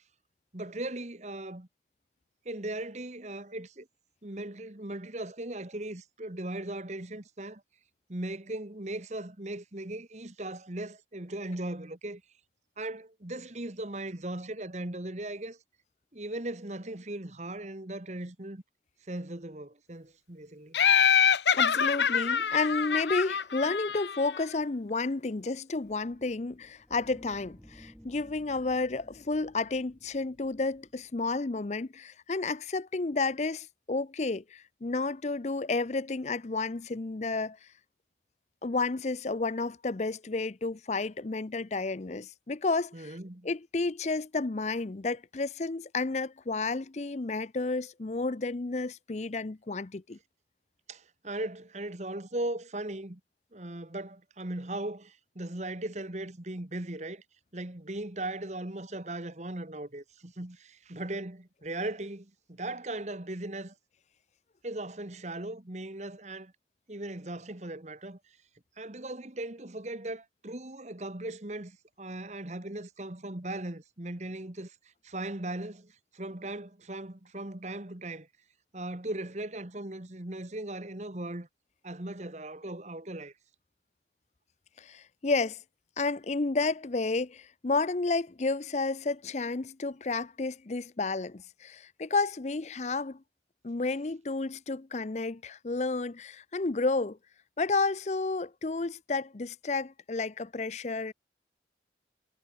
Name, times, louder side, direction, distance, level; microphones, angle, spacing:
voice 1, 0.5-1.7 2.4-3.9 4.2-7.6 8.1-12.2 12.8-15.6 16.1-18.6 19.1-20.8 42.9-43.5 50.9-53.2 53.5-57.2 57.5-63.7 64.6-66.5 66.9-68.4 68.8-74.7 75.0-78.3 78.7-81.5 81.8-83.3, right 1 dB, 40° right, 1.6 m, -38 dB
Laughter, 20.7-24.4, left 7 dB, 80° left, 0.9 m, -25 dB
voice 2, 21.5-37.6 38.6-43.1 43.4-50.2 84.8-85.6 86.0-93.2 93.6-97.2 97.6-101.1, left 3 dB, 40° left, 0.6 m, -31 dB
sound 1, 25.8-31.8, equal, ahead, 3.0 m, -56 dB
head